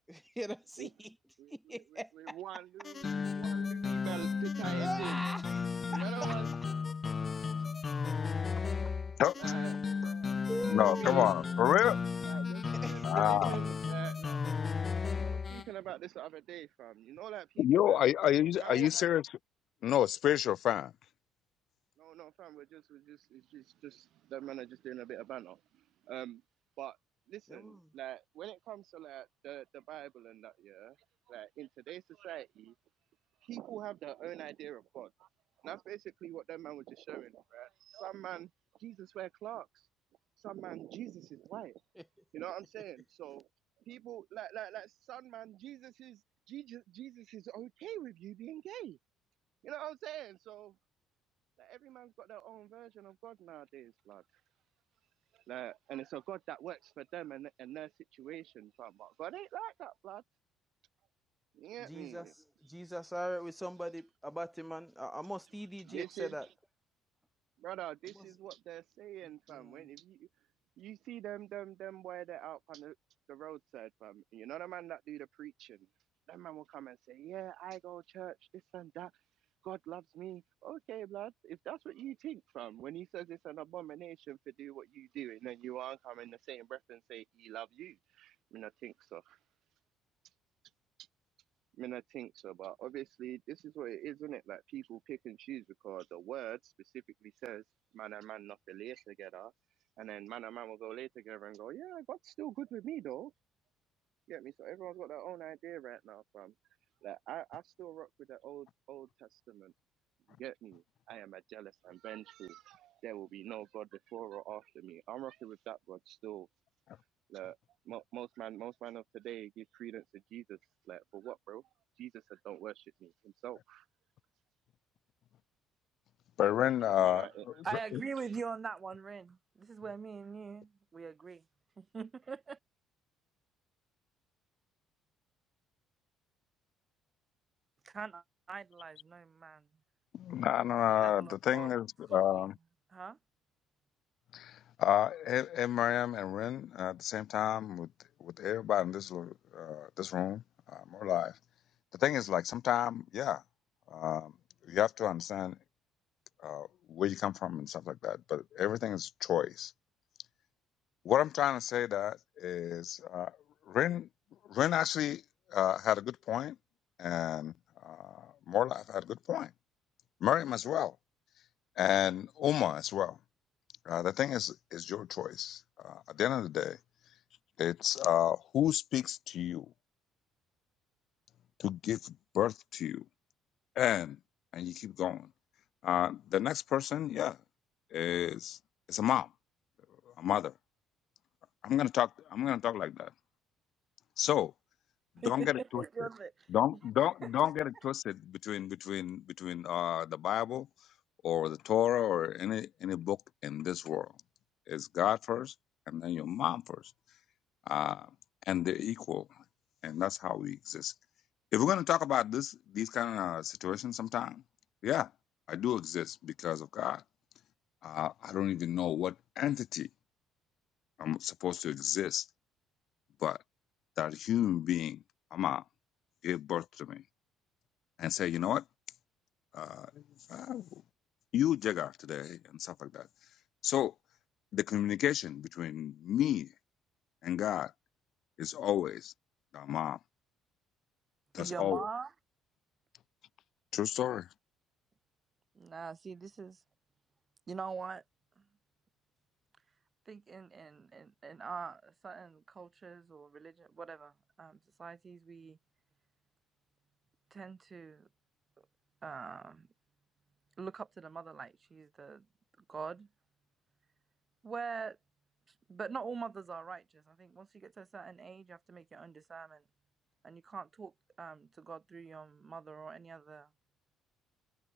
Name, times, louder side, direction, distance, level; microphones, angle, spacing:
voice 1, 0.1-1.1 1.5-2.4 4.8-6.3 10.5-11.3 12.8-13.1 27.5-27.8 42.0-42.1 61.8-62.3 62.6-66.5 68.1-68.2 69.5-69.9, equal, ahead, 7.9 m, -41 dB
voice 2, 1.4-5.3 5.9-6.7 9.4-10.4 10.8-11.3 12.2-14.4 15.0-18.0 18.6-19.1 22.0-26.4 26.8-27.0 27.3-31.0 31.3-32.7 33.4-35.3 35.6-38.5 38.8-39.8 40.4-41.8 42.3-43.5 43.9-46.2 46.5-49.0 49.6-50.7 51.6-54.2 55.3-60.2 61.5-62.3 65.8-66.3 67.6-70.3 70.8-73.0 73.3-75.9 76.3-79.1 79.6-89.4 91.8-96.7 97.2-97.6 97.9-99.5 100.0-103.3 104.3-106.5 107.0-109.7 110.4-116.5 117.3-117.6 117.8-120.6 120.9-121.6 122.0-123.8 127.0-127.5, right 13 dB, 70° right, 4.6 m, -45 dB
sound 1, 2.8-15.7, left 5 dB, 30° left, 2.3 m, -34 dB
voice 3, 9.2-9.5 10.7-12.0 13.0-13.6 15.1-15.2 17.6-19.2 19.8-20.9 126.4-127.3 127.9-128.0 140.1-142.5 144.3-147.9 148.2-150.4 150.7-151.3 151.9-153.4 153.9-154.3 154.7-155.6 156.4-159.7 161.0-163.3 163.7-164.1 164.5-165.2 165.5-166.6 167.0-167.5 167.8-169.5 170.2-170.9 171.8-173.2 173.8-176.8 177.6-179.7 181.6-183.0 183.8-184.2 184.5-185.3 185.8-187.4 187.9-188.6 188.9-189.3 190.2-190.5 191.6-193.1 194.2-194.5 195.2-196.1 196.5-200.7 201.2-203.2 203.4-204.1 204.7-205.5 205.9-206.8 207.7-208.1 208.5-209.3 209.8-210.9 211.5-214.4 214.8-215.1 215.5-217.0 217.8-219.9 221.0-222.2 223.2-223.4 224.0-225.0 225.3-225.6 226.2-227.0 228.0-228.6 229.5-229.9 230.3-230.7 231.3-233.1 233.6-233.9 234.5-236.5 237.2-237.7 238.4-239.1 239.5-240.0 241.3-241.9 243.7-244.3, left 11 dB, 60° left, 0.9 m, -31 dB
voice 4, 127.6-131.4 131.8-132.6 137.8-139.6 141.0-141.7 142.1-142.2 142.9-143.2 195.2-195.5 195.8-196.5 197.2-197.3 241.4-242.1 245.6-246.6 247.5-248.0 250.1-254.1 254.4-255.6 257.3-258.1 259.0-259.7 260.6-262.2 262.7-263.1 264.4-265.0 265.7-269.6 270.2-270.9 271.2-273.5, right 5 dB, 30° right, 2.0 m, -43 dB
cardioid pair, 110°, 0 cm